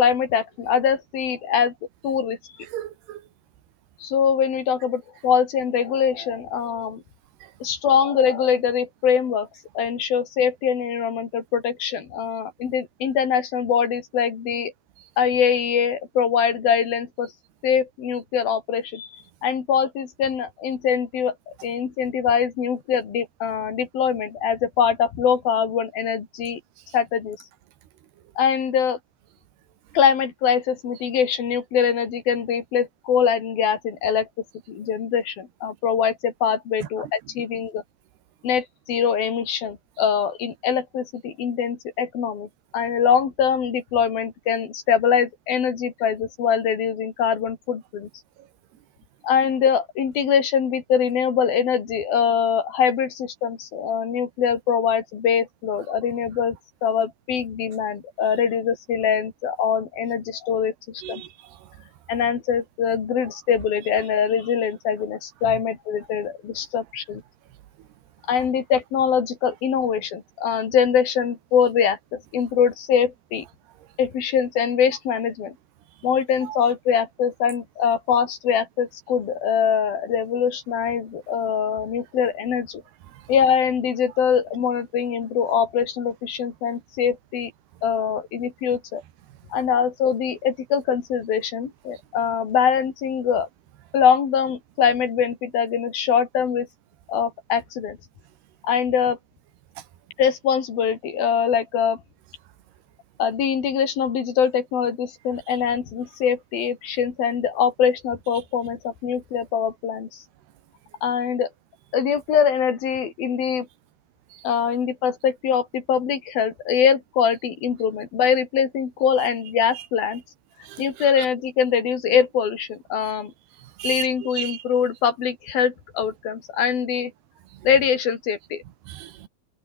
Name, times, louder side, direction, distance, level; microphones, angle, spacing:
voice 1, 0.0-1.7 2.0-2.4 4.0-7.0 7.6-9.5 9.7-14.7 15.2-17.3 17.6-26.6 26.9-27.4 28.4-29.0 29.9-34.3 34.7-37.8 38.4-42.5 42.7-48.1 49.2-56.6 56.8-61.2 62.1-67.2 68.3-73.5 74.0-75.6 76.0-82.8 83.3-87.5 87.8-89.0 89.5-93.5 93.9-96.7 97.1-98.0 98.6-99.2 100.2-102.0 103.2-110.2 111.0-111.5 111.9-113.7 114.4-120.2 120.8-123.3 123.8-127.1 127.6-128.6, left 7 dB, 65° left, 5.1 m, -23 dB
voice 2, 2.7-3.2 61.0-61.3 76.5-76.6 120.6-120.8 123.8-124.1 124.4-124.6 128.9-129.3, right 12 dB, 85° right, 3.8 m, -32 dB
omnidirectional pair, 4.5 m